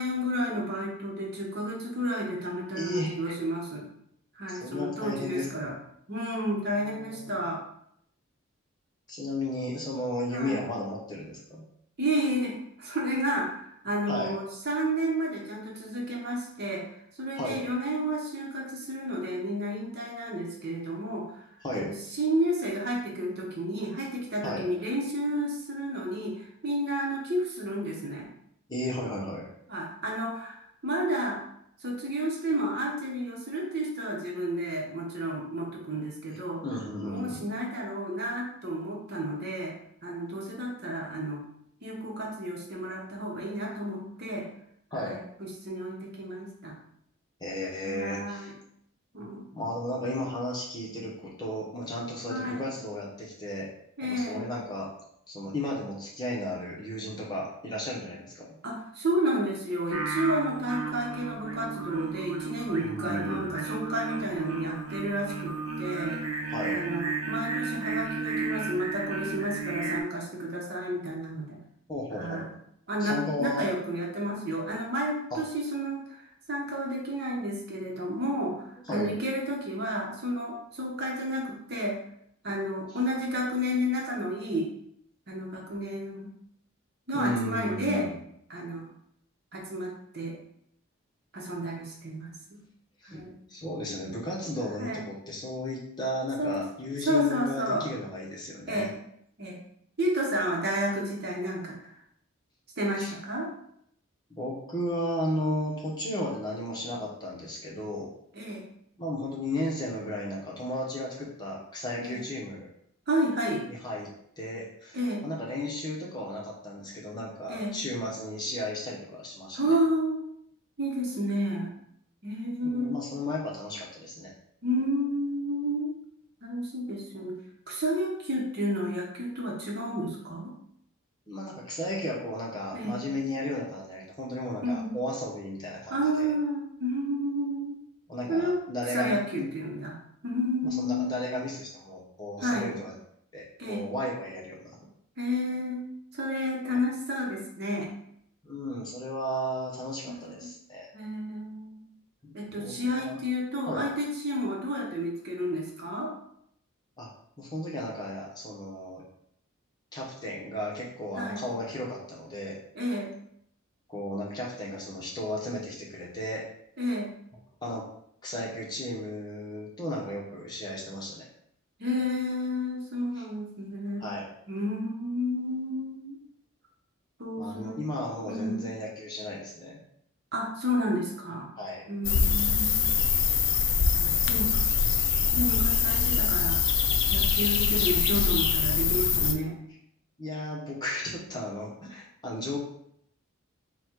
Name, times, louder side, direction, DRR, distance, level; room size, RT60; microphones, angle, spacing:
voice 1, 0.0-3.9 4.4-5.7 6.1-7.6 10.3-10.6 12.0-16.8 17.2-21.4 21.7-28.3 29.7-31.4 31.8-36.6 37.0-39.7 40.0-41.4 41.8-44.5 45.0-46.7 47.8-48.6 49.1-49.5 52.3-52.6 54.0-54.4 58.6-66.4 66.7-71.6 72.1-72.5 72.9-76.0 76.5-82.0 82.4-84.7 85.3-86.3 87.1-88.1 88.5-88.9 89.5-90.4 91.3-92.6 93.0-93.3 94.8-95.0 96.4-96.6 97.0-97.8 98.7-99.0 99.4-99.6 100.0-101.8 102.8-103.5 108.3-108.6 112.0-112.2 113.1-113.6 114.9-115.2 117.5-117.7 119.5-120.2 120.8-121.7 122.2-123.0 124.6-125.9 126.4-127.4 127.7-130.5 132.7-133.0 134.6-134.9 135.9-137.8 138.3-139.9 140.2-141.2 142.4-142.7 143.6-143.9 145.2-145.8 146.1-147.9 150.1-150.5 150.9-151.9 152.3-156.1 161.2-161.5 162.7-163.1 166.8-167.1 171.8-174.1 174.5-176.2 177.2-177.8 178.2-178.7 180.3-181.5 181.9-182.9 183.9-184.6 185.3-186.6 187.1-189.5, equal, 50° right, -1 dB, 0.9 m, -31 dB
voice 2, 2.7-3.3 4.5-5.7 6.7-7.3 9.1-11.7 14.1-14.3 17.4-17.6 21.6-21.9 24.4-24.6 28.7-29.5 36.6-37.4 44.9-45.2 47.4-48.5 49.5-53.7 54.0-54.9 55.3-58.6 62.8-63.5 66.5-66.8 71.9-72.4 73.0-73.7 75.3-75.4 78.9-79.1 87.1-88.2 93.0-98.9 103.0-103.1 104.3-108.1 109.0-112.7 113.7-114.1 114.4-119.6 122.6-124.3 131.3-136.3 138.1-139.5 140.6-142.9 143.3-144.6 148.4-150.9 152.2-153.2 153.7-153.8 157.0-157.1 157.4-159.0 159.9-162.6 163.9-166.4 167.6-167.9 168.2-171.3 173.2-173.3 174.0-174.3 177.4-179.8 181.6-181.8 190.2-192.6, left 1 dB, 20° left, -3 dB, 0.9 m, -34 dB
Singing, 59.9-70.0, right 4 dB, 80° right, 0.7 m, -34 dB
sound 1, 182.0-189.3, left 6 dB, 55° left, 0.4 m, -24 dB
4.1 x 2.3 x 4.5 m, 0.70 s
head